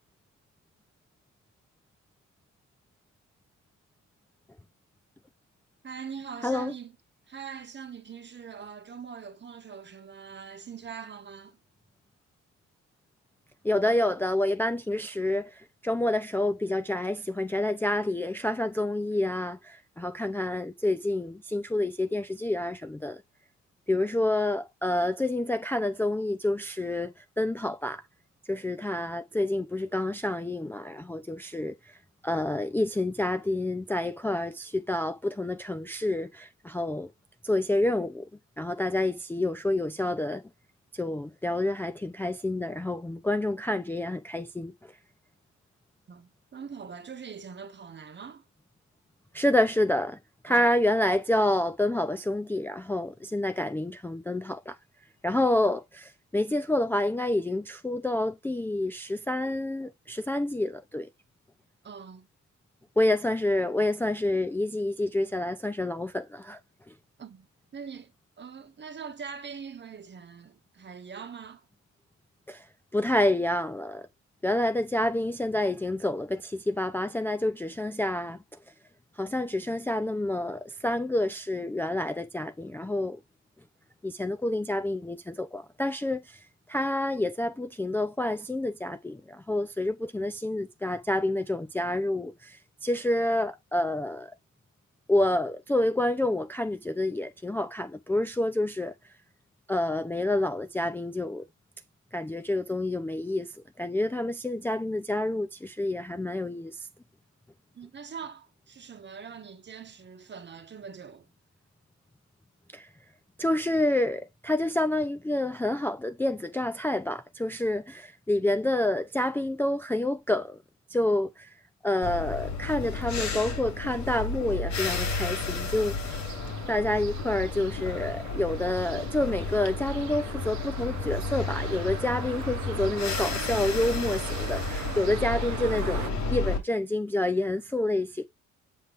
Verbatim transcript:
嗨，你好，像 Hello，你，嗨，像你平时呃周末有空的时候有什么兴趣爱好吗？有的有的，我一般平时周末的时候比较宅，喜欢宅在家里刷刷综艺啊，然后看看最近新出的一些电视剧啊什么的。比如说，呃，最近在看的综艺就是《奔跑吧》，就是它最近不是刚上映嘛，然后就是呃一群嘉宾在一块儿去到不同的城市，然后做一些任务，然后大家一起有说有笑的，就聊着还挺开心的，然后我们观众看着也很开心。奔跑吧，就是以前的跑男吗？是的，是的，他原来叫《奔跑吧兄弟》，然后现在改名成《奔跑吧》，然后没记错的话，应该已经出到第十三十三季了。对，嗯，我也算是我也算是一季一季追下来，算是老粉了。嗯，那你，嗯，那像嘉宾和以前还一样吗？不太一样了。原来的嘉宾现在已经走了个七七八八，现在就只剩下，好像只剩下那么三个是原来的嘉宾，然后以前的固定嘉宾已经全走光了。但是他也在不停的换新的嘉宾，然后随着不停的新的嘉嘉宾的这种加入，其实呃，我作为观众，我看着觉得也挺好看的，不是说就是呃没了老的嘉宾就感觉这个综艺就没意思了，感觉他们新的嘉宾的加入其实也还蛮有意思的。嗯，那像是什么让你坚持粉了这么久？就是它就相当于一个很好的电子榨菜吧，就是里边的嘉宾都很有梗，就呃看着他们，包括看弹幕也非常的开心，就大家一块儿就是有的就是每个嘉宾都负责不同的角色吧，有的嘉宾会负责那种搞笑幽默型的，有的嘉宾就那种一本正经比较严肃类型。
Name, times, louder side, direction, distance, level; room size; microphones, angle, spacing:
voice 1, 5.8-7.0 7.3-11.6 46.1-48.4 50.5-50.7 61.8-62.3 67.2-67.5 67.7-68.1 68.4-71.6 107.7-111.3, right 6 dB, 35° right, 1.2 m, -42 dB
voice 2, 6.4-6.7 13.6-23.2 23.9-28.0 28.5-32.0 32.2-37.1 37.4-38.3 38.6-40.4 40.9-44.7 49.3-50.2 50.4-54.8 55.2-61.1 63.0-66.6 72.5-72.7 72.9-74.1 74.4-78.4 79.2-83.2 84.0-86.4 86.7-94.3 95.1-98.9 99.7-101.5 102.1-106.9 112.7-112.9 113.4-120.6 120.9-121.5 121.8-126.2 126.7-138.3, left 1 dB, 5° left, 0.4 m, -28 dB
sound 1, 122.0-136.6, left 4 dB, 70° left, 2.6 m, -32 dB
sound 2, 126.1-136.1, right 11 dB, 65° right, 0.8 m, -41 dB
7.3 x 5.4 x 2.5 m
cardioid pair, 90°, 30 cm